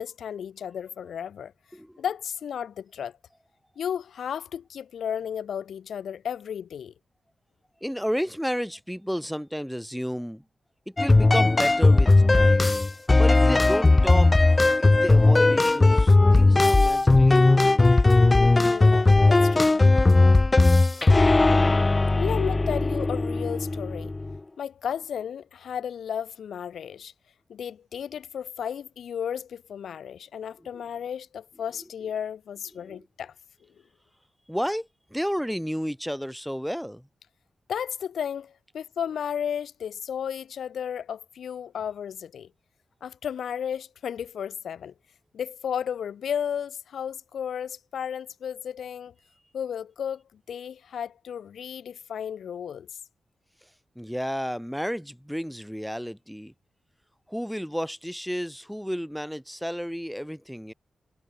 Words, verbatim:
understand each other forever. That's not the truth. You have to keep learning about each other every day. In arranged marriage, people sometimes assume it will become better with time. But if they don't talk, if they avoid issues, things don't magically That's true. Let me tell you a real story. My cousin had a love marriage. They dated for five years before marriage, and after marriage, the first year was very tough. Why? They already knew each other so well. That's the thing. Before marriage, they saw each other a few hours a day. After marriage, twenty-four seven. They fought over bills, house chores, parents visiting, who will cook. They had to redefine roles. Yeah, marriage brings reality. Who will wash dishes? Who will manage salary? Everything.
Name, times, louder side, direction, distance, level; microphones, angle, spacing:
voice 1, 0.0-1.5 2.0-3.2 3.8-6.9 18.4-19.8 22.2-24.1 24.6-27.1 27.5-33.3 37.7-42.5 43.0-44.9 45.3-49.1 49.5-52.9, left 8 dB, 90° left, 4.6 m, -33 dB
voice 2, 7.8-10.4 10.9-12.7 13.2-17.9 30.6-30.8 32.9-33.1 34.5-37.1 53.9-56.5 57.3-60.7, equal, ahead, 6.6 m, -32 dB
sound 1, 11.0-24.4, left 2 dB, 25° left, 0.4 m, -18 dB
wide cardioid pair, 115°, 0 cm